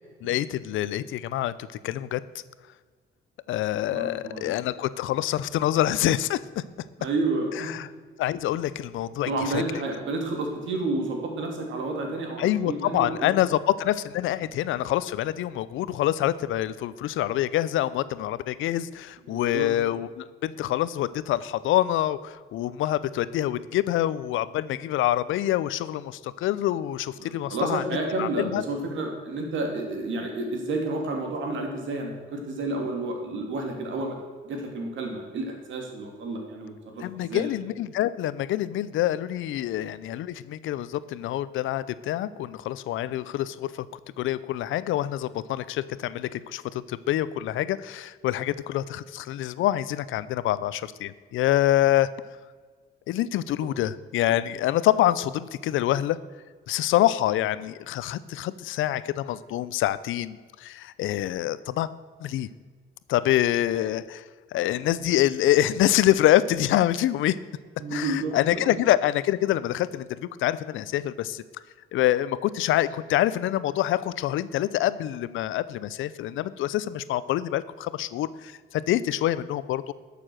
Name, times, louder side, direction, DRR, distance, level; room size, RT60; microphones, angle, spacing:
voice 1, 0.2-2.2 3.5-6.6 7.5-7.9 8.2-9.6 12.4-27.8 28.2-28.6 37.0-43.9 44.2-52.1 53.1-56.2 56.7-61.9 62.2-62.5 63.1-64.2 64.5-67.4 67.9-71.4 71.9-79.9, left 13 dB, 80° left, 17 dB, 0.6 m, -26 dB
voice 2, 3.9-4.6 7.0-7.7 9.2-13.4 19.3-19.7 27.2-34.2 34.4-37.4 48.3-48.4 53.6-53.9 67.8-68.7, right 2 dB, 75° right, 2 dB, 2.8 m, -30 dB
12.5 x 6.8 x 6.4 m, 1.5 s
cardioid pair, 90°, 20 cm